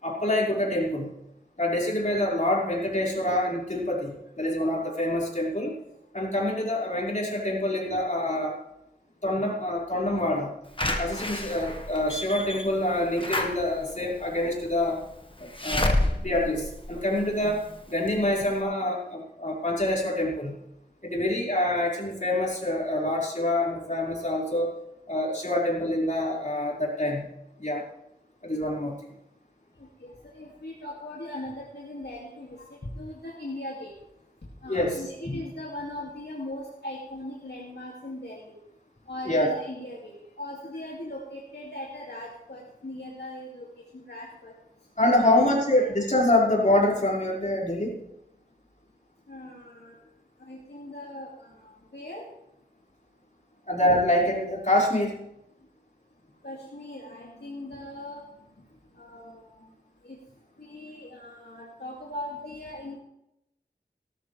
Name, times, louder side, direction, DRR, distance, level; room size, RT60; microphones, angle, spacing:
voice 1, 0.0-1.1 1.6-5.7 6.1-8.6 9.2-10.5 11.0-15.0 15.4-16.0 16.2-20.6 21.0-24.8 25.1-27.3 27.6-27.8 28.4-28.9 34.7-35.4 39.3-39.5 45.0-48.0 53.7-55.2, left 1 dB, 45° left, -5 dB, 5.3 m, -26 dB
Slam / Alarm, 10.8-17.6 18.1-18.2 18.4-18.5, left 1 dB, 30° left, 1.6 m, -30 dB
voice 2, 29.8-32.6 32.8-33.9 34.6-38.5 39.1-43.7 44.1-44.5 45.1-45.4 49.3-50.0 50.4-52.2 56.4-58.3 59.0-59.7 60.0-60.2 60.6-63.0, left 1 dB, 75° left, -4 dB, 2.6 m, -39 dB
18.5 x 12.5 x 3.5 m, 0.83 s
wide cardioid pair, 50°, 17 cm